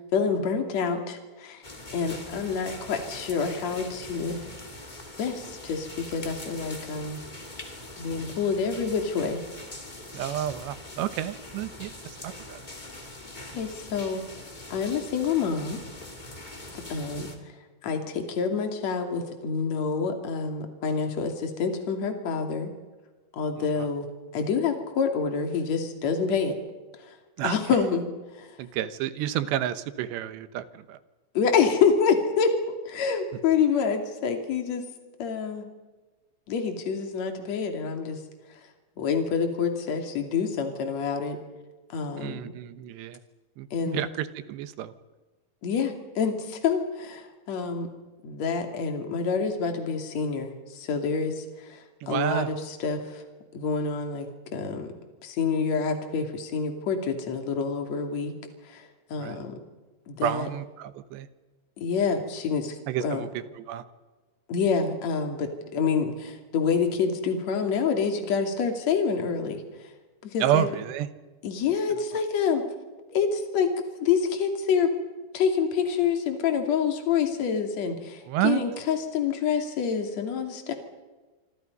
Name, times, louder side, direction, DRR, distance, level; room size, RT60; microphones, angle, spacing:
voice 1, 0.1-1.6 1.9-4.4 5.2-7.2 8.0-9.4 13.5-14.2 14.7-15.8 16.7-17.3 17.8-22.7 23.3-24.1 24.3-26.5 27.1-27.2 27.4-28.1 28.3-28.5 31.3-34.8 35.2-35.7 36.5-38.2 39.0-41.4 41.9-42.5 43.7-44.0 45.6-47.9 48.2-53.2 53.5-54.9 55.2-58.3 58.7-58.8 59.1-59.6 60.1-60.5 61.8-63.3 64.5-69.6 70.2-70.7 71.4-72.6 73.1-73.7 74.0-74.9 75.3-80.7, left 6 dB, 45° left, 5 dB, 3.5 m, -27 dB
sound 1, 1.6-17.3, left 1 dB, 15° left, 1.9 m, -42 dB
voice 2, 10.1-12.6 23.6-23.9 27.4-27.6 28.6-31.0 42.1-43.2 43.6-44.9 52.0-52.5 59.2-59.4 60.2-61.3 62.9-63.8 70.4-71.1 78.3-78.6, right 12 dB, 85° right, 12 dB, 3.3 m, -30 dB
26.5 x 26.0 x 5.4 m, 1.2 s
omnidirectional pair, 4.9 m